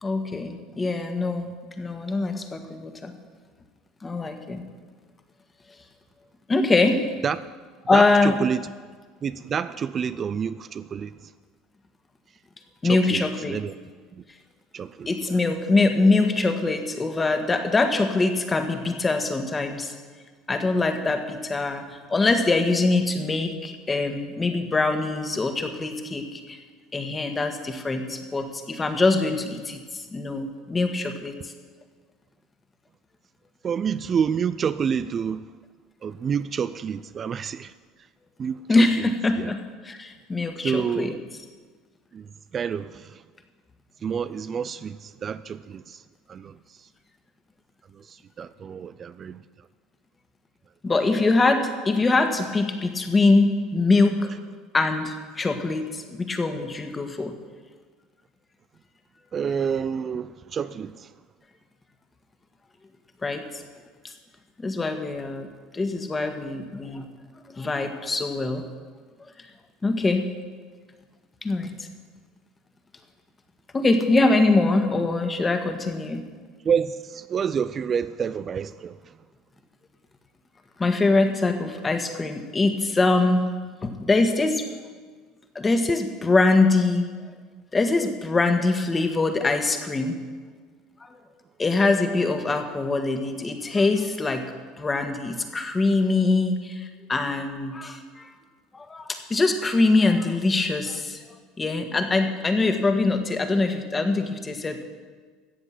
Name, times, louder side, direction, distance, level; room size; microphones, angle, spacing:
voice 1, 0.0-1.5 1.8-3.1 4.0-4.6 6.5-7.1 7.9-8.4 12.8-13.6 15.1-19.9 20.5-26.6 26.9-31.5 38.7-39.6 39.8-41.2 50.8-54.3 54.7-57.3 63.2-63.6 64.0-64.1 64.6-65.5 65.7-67.1 67.5-68.6 69.8-70.2 71.4-71.7 73.7-76.2 80.8-83.4 83.8-84.7 85.5-87.1 87.7-90.2 91.0-91.1 91.6-94.5 94.8-98.3 98.7-101.2 101.6-104.8, left 3 dB, 20° left, 1.7 m, -23 dB
voice 2, 7.9-8.7 9.2-11.3 12.8-13.7 14.2-14.3 14.7-15.1 33.6-35.4 36.0-37.7 38.4-38.8 39.3-39.5 40.6-41.2 42.1-42.3 42.5-43.2 44.0-46.0 46.3-46.9 47.9-49.4 59.3-61.1 76.6-79.2, right 7 dB, 35° right, 0.4 m, -28 dB
14.0 x 8.1 x 7.6 m
supercardioid pair, 90°, 0 cm